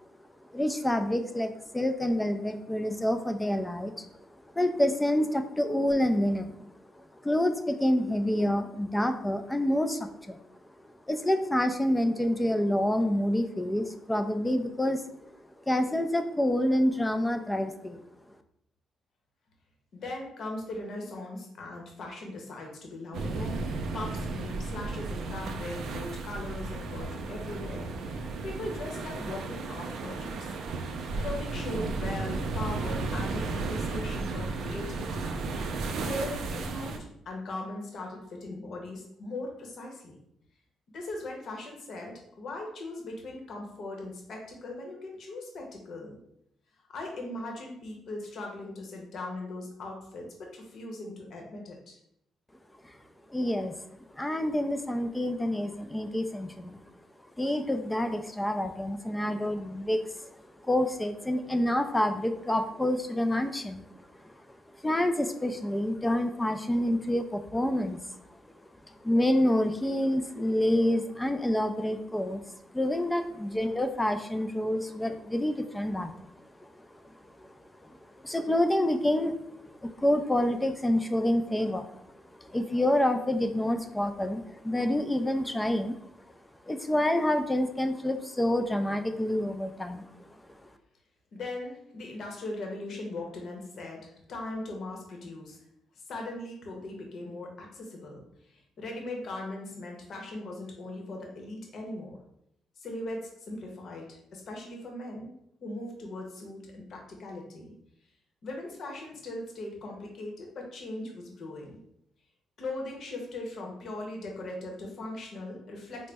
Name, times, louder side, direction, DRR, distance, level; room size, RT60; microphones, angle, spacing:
voice 1, 0.5-4.0 4.6-6.7 7.2-10.4 11.1-15.3 15.7-18.0 53.3-53.8 54.2-56.8 57.4-60.3 60.6-63.8 64.2-64.3 64.8-68.0 68.3-68.4 69.0-72.4 72.7-76.1 76.6-76.7 77.0-77.5 77.8-78.0 78.2-79.4 79.8-81.9 82.4-86.0 86.6-90.1, left 1 dB, 10° left, 7 dB, 0.3 m, -27 dB
voice 2, 19.9-23.7 23.9-30.5 31.2-35.3 36.0-40.2 40.9-46.2 46.9-52.0 91.3-95.6 96.1-102.2 102.8-105.3 105.6-107.7 108.4-111.8 112.6-116.1, left 2 dB, 60° left, 1 dB, 0.8 m, -39 dB
sound 1, 23.1-37.0, right 3 dB, 70° right, 0.4 m, -34 dB
3.9 x 2.1 x 3.4 m, 0.75 s
cardioid pair, 90°, 0 cm